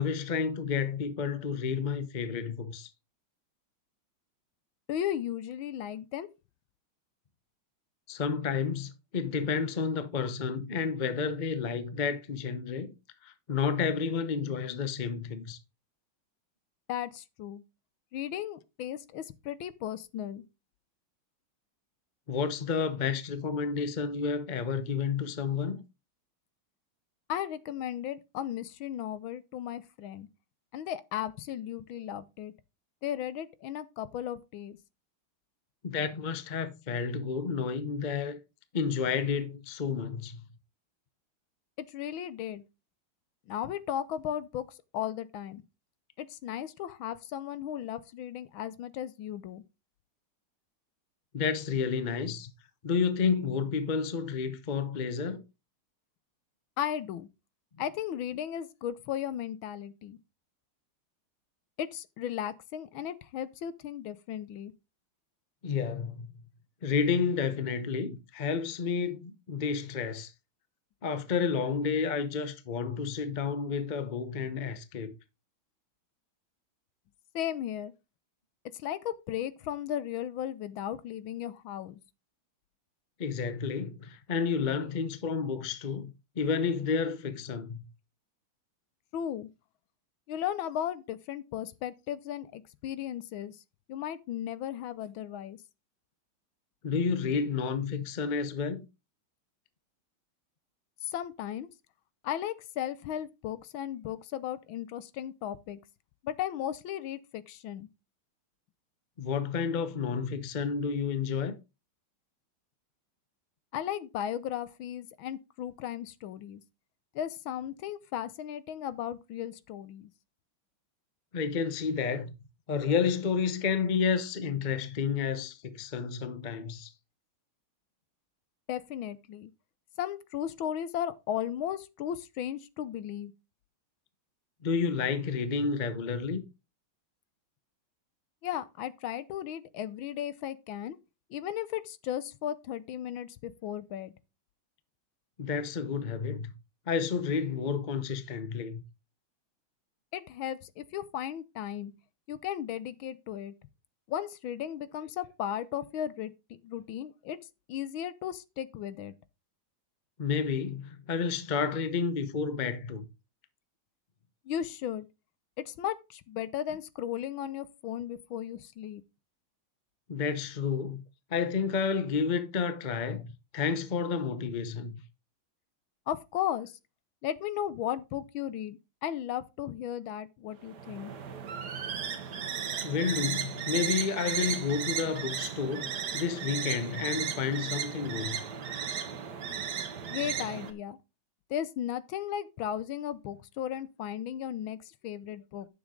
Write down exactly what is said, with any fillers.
was trying to get people to read my favorite books. Do you usually like them? Sometimes it depends on the person and whether they like that genre. Not everyone enjoys the same things. That's true. Reading taste is pretty personal. What's the best recommendation you have ever given to someone? I recommended a mystery novel to my friend and they absolutely loved it. They read it in a couple of days. That must have felt good knowing they enjoyed it so much. It really did. Now we talk about books all the time. It's nice to have someone who loves reading as much as you do. That's really nice. Do you think more people should read for pleasure? I do. I think reading is good for your mentality. It's relaxing and it helps you think differently. Yeah. Reading definitely helps me de-stress. After a long day, I just want to sit down with a book and escape. Same here. It's like a break from the real world without leaving your house. Exactly. And you learn things from books too, even if they're fiction. True. You learn about different perspectives and experiences you might never have otherwise. Do you read non-fiction as well? Sometimes I like self help books and books about interesting topics, but I mostly read fiction. What kind of non-fiction do you enjoy? I like biographies and true crime stories. There's something fascinating about real stories. I can see that. Uh, real stories can be as interesting as fiction sometimes. Definitely. Some true stories are almost too strange to believe. Do you like reading regularly? Yeah, I try to read every day if I can, even if it's just for thirty minutes before bed. That's a good habit. I should read more consistently. It helps if you find time you can dedicate to it. Once reading becomes a part of your rit- routine, it's easier to stick with it. Maybe I will start reading before bed too. You should. It's much better than scrolling on your phone before you sleep. That's true. I think I will give it a try. Thanks for the motivation. Of course. Let me know what book you read. I love to hear that what you think. Will do. Maybe I will go to the bookstore this weekend and find something good. Great idea. There's nothing like browsing a bookstore and finding your next favorite book.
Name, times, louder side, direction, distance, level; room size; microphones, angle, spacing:
voice 1, 0.0-2.9 8.1-12.9 13.2-15.6 22.3-25.8 35.8-38.4 38.7-40.5 51.3-52.5 52.8-55.4 65.6-66.3 66.8-70.3 71.0-75.1 83.2-87.8 96.8-98.8 109.2-111.6 121.3-122.3 122.7-126.9 134.6-136.4 145.4-146.5 146.9-148.8 160.2-163.1 170.1-171.0 171.3-173.3 173.5-175.0 182.8-188.4, left 6 dB, 45° left, 0.6 m, -30 dB
voice 2, 4.9-6.3 16.9-17.6 18.1-20.4 27.3-30.3 30.7-32.5 33.0-34.8 41.8-42.6 43.5-45.6 46.2-49.6 56.8-57.3 57.8-60.2 61.8-64.7 77.3-77.9 78.7-82.0 89.1-89.5 90.3-93.6 93.9-95.6 101.0-101.7 102.2-105.8 106.2-107.9 113.7-116.6 117.1-120.1 128.7-129.5 130.0-133.3 138.4-141.0 141.3-144.1 150.1-151.9 152.3-153.5 154.1-156.3 156.6-159.1 164.5-165.1 165.6-169.0 176.1-176.8 177.2-181.1 190.1-191.0 191.5-195.7, left 10 dB, 75° left, 1.5 m, -35 dB
sound 1, 180.7-190.7, right 7 dB, 55° right, 1.7 m, -35 dB
9.7 x 6.9 x 3.8 m
omnidirectional pair, 2.3 m